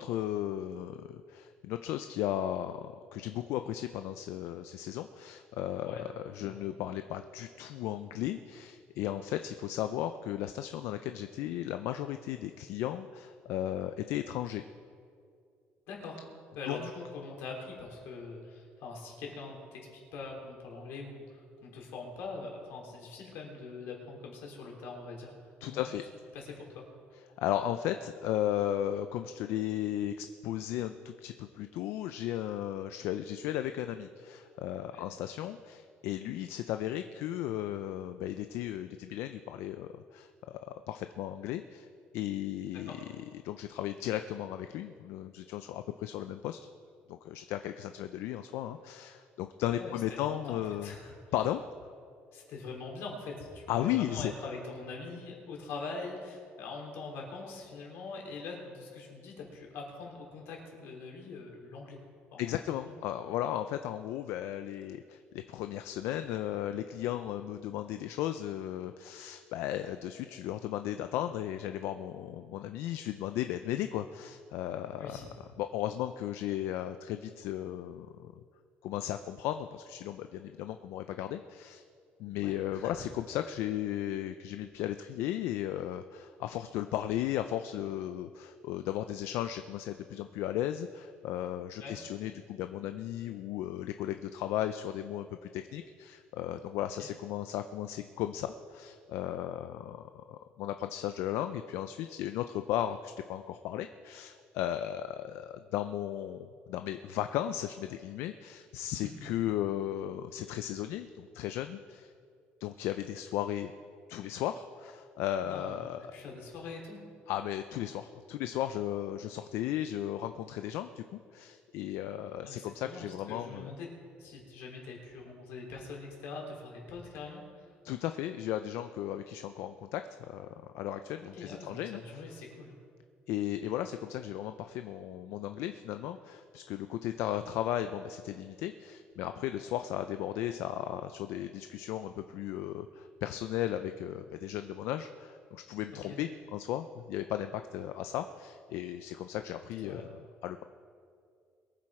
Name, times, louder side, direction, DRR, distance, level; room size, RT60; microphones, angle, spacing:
voice 1, 0.0-14.6 16.7-16.9 25.6-26.0 27.4-41.9 42.1-46.7 47.1-50.9 51.3-51.9 53.7-54.3 62.4-75.2 75.6-78.3 78.8-81.8 82.2-95.3 95.5-112.1 112.6-113.7 114.1-116.1 117.3-123.7 127.8-132.2 133.3-150.1 150.4-150.6, left 12 dB, 90° left, 9 dB, 0.5 m, -35 dB
voice 2, 15.9-16.2 16.5-25.3 25.7-25.8 26.3-26.8 34.9-35.1 42.9-43.1 49.8-51.1 52.3-62.0 62.3-62.9 73.7-73.8 75.0-75.3 82.4-83.0 91.8-92.0 97.0-97.1 109.0-109.1 115.4-115.8 116.1-117.0 122.4-123.9 124.2-127.7 131.2-132.7 145.9-146.3 149.8-150.0, left 3 dB, 70° left, 0 dB, 3.3 m, -43 dB
22.0 x 7.6 x 4.8 m, 2.3 s
cardioid pair, 175°, 4 cm